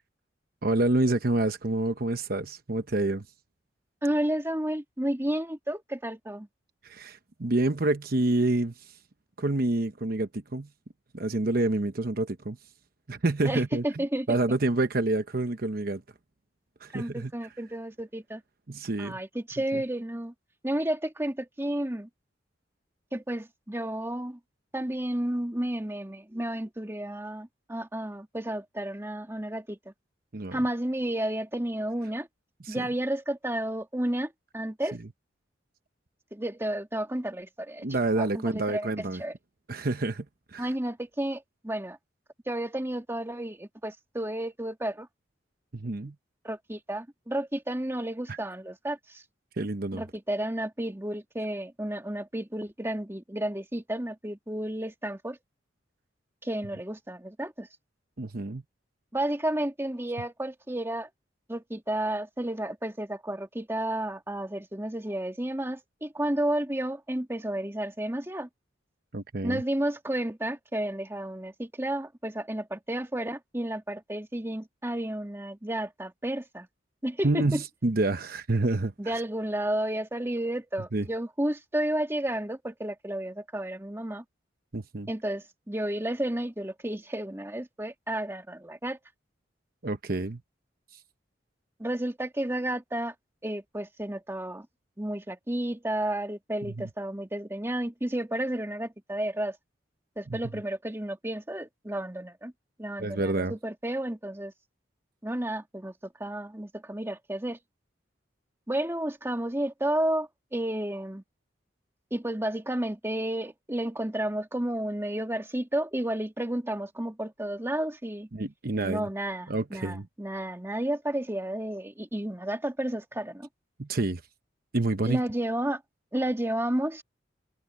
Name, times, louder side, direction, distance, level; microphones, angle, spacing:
voice 1, 0.6-3.2 6.8-8.9 9.4-10.7 11.1-12.6 13.1-14.0 14.3-16.0 16.8-17.3 18.7-19.2 19.7-19.8 30.3-30.6 32.6-32.9 37.8-39.2 39.7-40.2 40.5-40.7 45.7-46.1 48.3-48.4 49.6-50.0 58.2-58.6 69.1-69.6 77.2-78.9 80.9-81.1 84.7-85.1 89.8-90.4 96.8-96.9 103.0-103.5 118.3-119.1 119.5-120.1 123.8-124.2 124.7-125.2, right 2 dB, 55° right, 0.9 m, -28 dB
voice 2, 4.0-6.5 13.4-14.4 16.9-18.4 19.0-20.3 20.6-22.1 23.1-24.4 24.7-29.9 30.5-32.3 32.7-35.0 36.3-37.9 38.2-38.9 39.2-39.3 40.6-42.0 42.5-45.1 46.4-49.2 49.9-55.4 56.4-57.7 59.1-61.1 61.5-68.5 69.4-76.7 77.0-77.6 79.0-84.2 85.1-89.0 91.8-93.1 93.4-94.7 95.0-99.6 100.2-102.5 102.8-104.5 105.2-107.6 108.7-111.2 112.1-118.3 118.8-123.5 125.0-125.8 126.1-127.0, right 1 dB, 15° right, 1.8 m, -32 dB
head